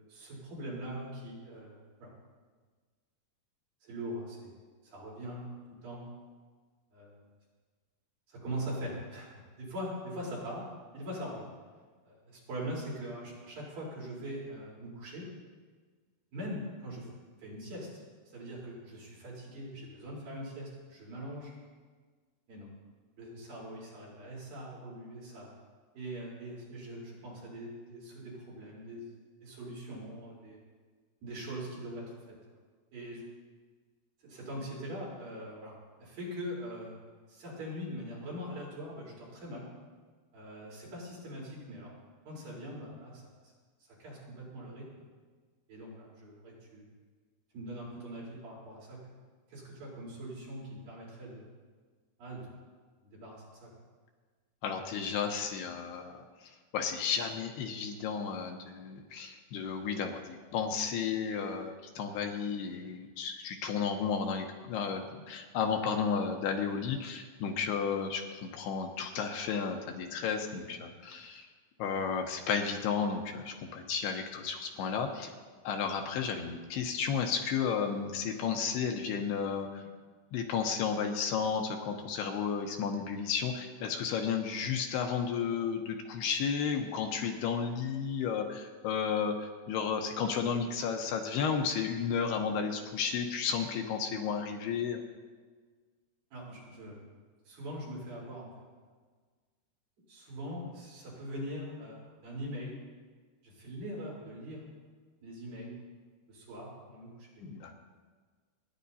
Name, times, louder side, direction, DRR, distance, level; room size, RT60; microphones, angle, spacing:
voice 1, 0.1-2.1 3.8-4.5 4.8-5.4 5.8-6.0 6.9-7.1 8.3-9.3 9.6-10.6 10.9-11.5 12.0-15.3 16.3-17.1 17.4-17.9 18.3-21.5 22.5-22.7 23.2-25.5 26.0-29.1 29.4-30.6 31.2-32.4 32.9-33.2 34.2-37.0 37.3-39.7 40.3-41.9 42.3-43.3 43.9-45.0 45.7-46.9 47.5-49.0 49.5-51.4 52.2-52.5 53.1-53.7 70.6-70.7 96.3-97.0 97.5-98.5 100.1-102.8 103.4-104.6 105.2-105.7 106.3-107.4, equal, 55° right, -5 dB, 5.4 m, -42 dB
voice 2, 54.6-56.2 56.7-71.5 71.8-75.3 75.6-79.8 80.3-95.0 107.4-107.7, left 6 dB, 75° left, 3 dB, 2.8 m, -33 dB
28.5 x 10.5 x 2.8 m, 1.5 s
omnidirectional pair, 4.9 m